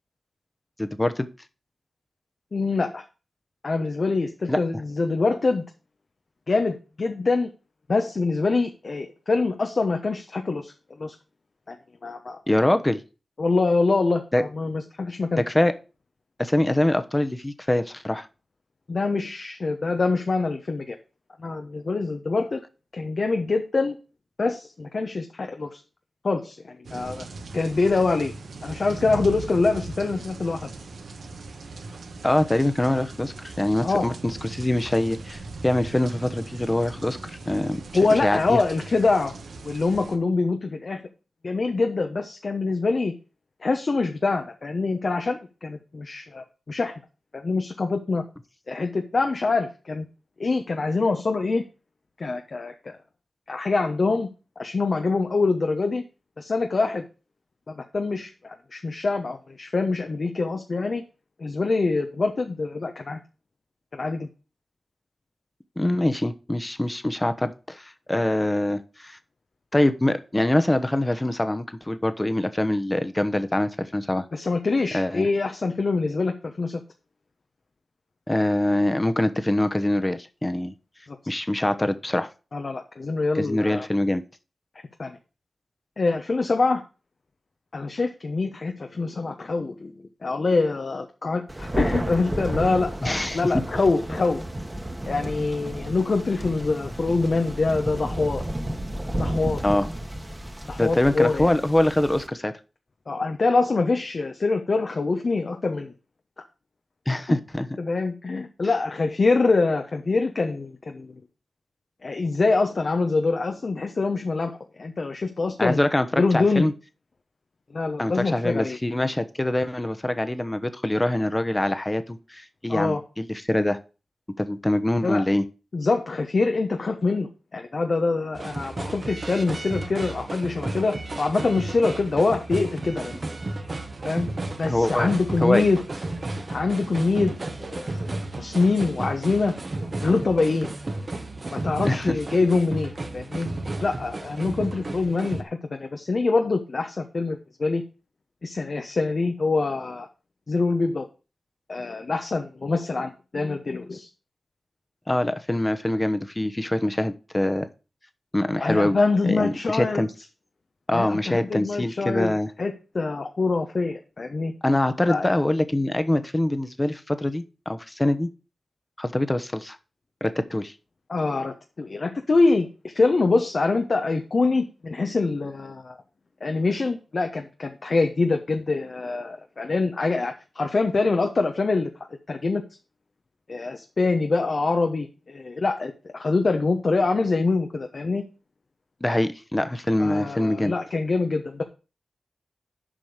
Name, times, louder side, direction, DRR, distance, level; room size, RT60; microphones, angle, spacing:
voice 1, 0.8-1.3 4.5-4.6 12.5-13.0 14.3-14.4 15.5-15.7 16.4-18.3 32.2-37.8 38.1-38.6 65.8-69.2 69.7-74.3 74.9-75.3 78.3-80.7 81.3-82.3 83.3-84.2 93.0-93.4 99.6-99.9 100.8-102.5 107.1-107.7 115.6-116.7 118.0-123.8 124.4-125.4 134.7-135.1 135.4-135.7 141.8-142.1 155.1-157.7 158.3-159.0 159.2-160.1 160.9-162.5 164.6-168.3 169.0-169.8 170.2-170.7 189.0-190.7, left 1 dB, 20° left, 10 dB, 1.1 m, -24 dB
voice 2, 2.5-3.0 3.6-5.6 6.5-7.5 7.9-10.7 11.0-11.1 11.7-11.8 12.0-12.4 13.4-15.4 18.9-21.0 21.4-22.6 22.9-23.9 24.4-25.8 26.2-27.2 27.5-28.3 28.6-30.7 33.8-34.1 37.9-39.3 39.6-41.0 41.4-43.1 43.6-46.9 47.3-48.2 48.7-50.1 50.4-51.7 52.2-52.9 53.5-54.3 54.6-56.0 56.4-57.0 57.7-61.0 61.4-63.2 63.9-64.3 74.3-76.8 81.1-81.3 82.5-83.9 85.0-85.2 86.0-86.8 87.7-94.4 95.1-98.4 99.2-99.6 100.6-101.5 103.1-105.9 107.3-107.4 107.8-111.1 112.0-115.8 116.2-116.7 117.7-118.8 122.7-123.0 125.0-125.2 125.7-133.2 134.0-134.3 134.6-135.8 136.5-138.0 138.4-139.6 140.0-140.7 141.5-143.5 143.8-147.8 148.4-150.1 150.5-151.0 151.7-154.1 158.6-160.0 160.9-162.3 162.6-164.5 165.0-165.4 171.1-176.0 176.4-181.9 182.3-182.6 183.5-188.2 190.0-191.6, left 3 dB, 60° left, 5 dB, 1.0 m, -25 dB
sound 1, 26.8-40.2, right 3 dB, 90° right, 1.2 m, -39 dB
Thunder, 91.5-102.3, right 1 dB, 25° right, 1.5 m, -32 dB
sound 2, 128.4-145.4, right 2 dB, 45° right, 1.2 m, -33 dB
7.4 x 5.3 x 6.6 m, 0.32 s
cardioid pair, 55°, 0 cm